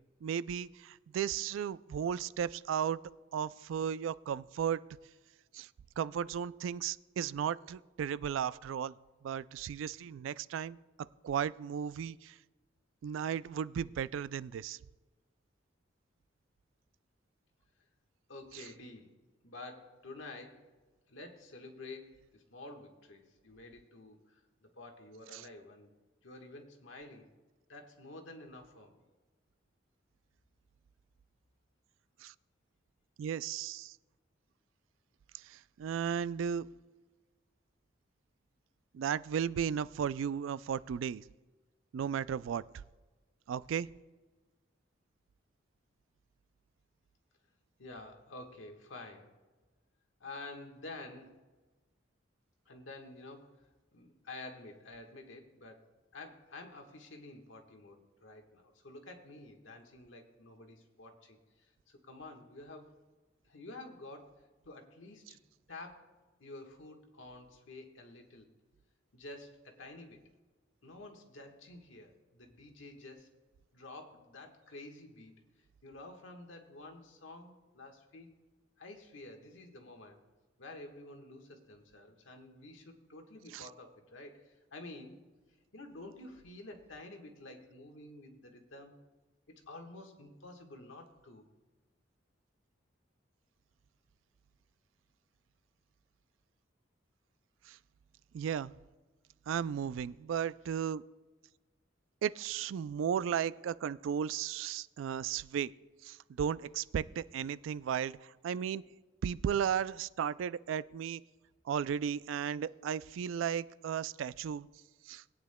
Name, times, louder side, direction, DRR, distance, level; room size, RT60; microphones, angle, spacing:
voice 1, 0.2-3.0 3.3-4.8 5.5-5.7 6.0-8.9 9.2-10.8 11.2-12.3 13.0-14.8 18.5-18.6 25.3-25.4 32.2-32.3 33.2-33.9 35.3-36.7 38.9-41.2 41.9-42.6 43.5-43.9 83.5-83.7 97.7-97.8 98.3-98.7 99.5-101.0 102.2-105.7 106.0-108.8 109.2-111.2 111.7-114.7 115.1-115.2, right 8 dB, 80° right, 18 dB, 0.3 m, -35 dB
voice 2, 18.3-19.2 19.4-20.7 21.1-25.9 26.2-27.3 27.7-29.0 47.8-49.3 50.2-51.3 52.6-53.5 53.9-55.9 56.1-62.9 63.4-64.3 64.6-65.4 65.7-66.1 66.4-68.5 69.1-70.2 70.8-73.3 73.7-75.4 75.8-78.3 78.8-80.2 80.6-85.3 85.7-88.9 89.5-91.5, left 2 dB, 80° left, 3 dB, 1.4 m, -50 dB
20.5 x 9.2 x 2.2 m, 1.3 s
head